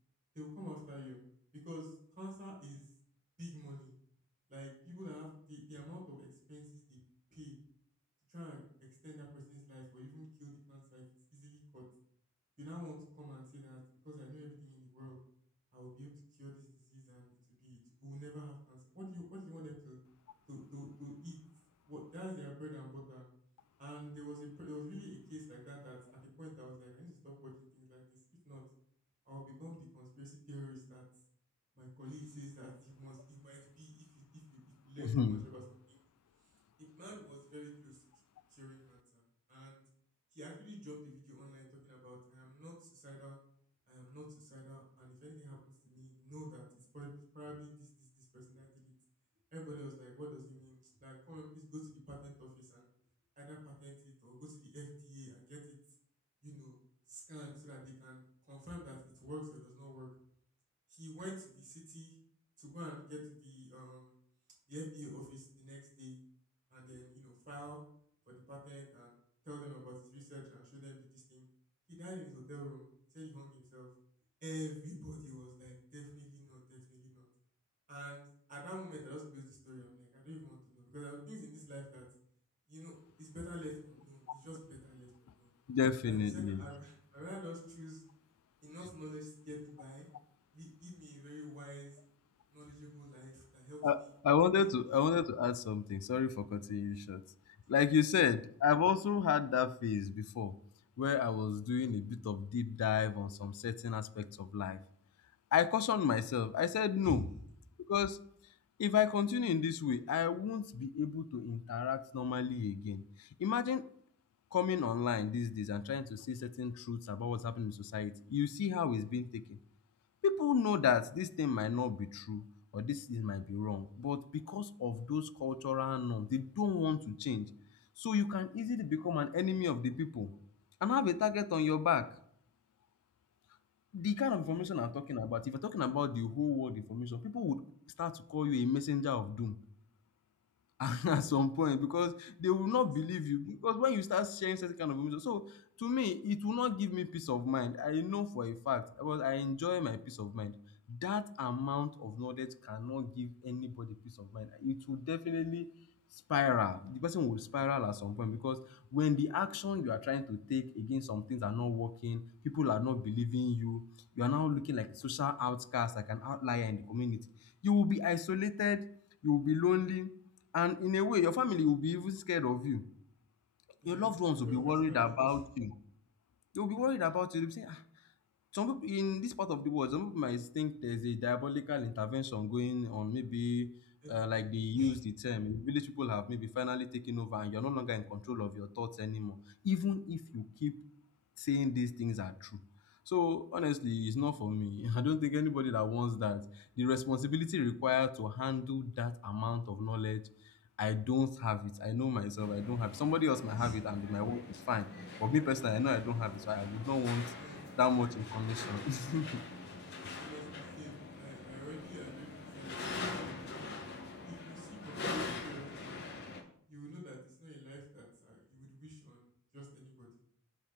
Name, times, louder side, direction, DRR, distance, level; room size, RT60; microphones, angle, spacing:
voice 1, 0.3-1.2 1.5-2.9 3.4-3.9 4.5-7.0 7.3-7.6 8.3-11.0 11.3-11.8 12.6-13.8 14.0-15.2 15.7-16.1 16.4-20.0 20.5-21.4 21.9-23.3 23.8-28.2 28.4-28.6 29.3-31.0 31.8-36.0 36.8-38.0 38.5-39.2 39.5-39.8 40.3-43.4 43.9-45.6 45.8-46.7 46.9-48.9 49.5-52.9 53.4-55.7 56.4-56.8 57.1-60.1 60.9-62.1 62.6-64.1 64.7-66.2 66.7-67.8 68.3-69.1 69.4-71.4 71.9-72.9 73.1-73.9 74.4-77.3 77.9-82.1 82.7-85.5 86.0-88.0 88.6-90.1 90.5-92.0 92.5-94.1 94.5-94.7 96.9-97.0 107.0-107.4 134.5-134.6 142.7-142.8 173.8-175.4 184.0-184.9 203.5-203.8 207.4-207.6 210.2-213.8 214.2-216.2 216.7-220.1, equal, 35° right, -3 dB, 2.2 m, -49 dB
voice 2, 35.0-35.4 85.7-86.6 93.8-94.0 94.2-97.2 97.7-100.5 101.0-104.8 105.5-107.2 107.9-108.2 108.8-113.8 114.5-119.6 120.2-122.4 122.7-127.5 128.0-130.3 130.8-132.1 133.9-137.6 138.0-139.6 140.8-145.4 145.8-150.5 150.9-155.7 156.3-158.6 158.9-163.8 164.2-167.2 167.6-168.8 169.2-170.1 170.5-172.8 173.9-175.7 176.5-177.8 178.5-183.7 184.1-189.4 189.6-190.7 191.4-192.5 193.1-196.4 196.8-200.2 200.8-204.9 205.2-207.2 207.8-209.4, left 7 dB, 85° left, 16 dB, 0.3 m, -33 dB
sound 1, 202.4-216.4, left 3 dB, 50° left, 0.8 m, -44 dB
7.1 x 4.4 x 3.6 m, 0.64 s
head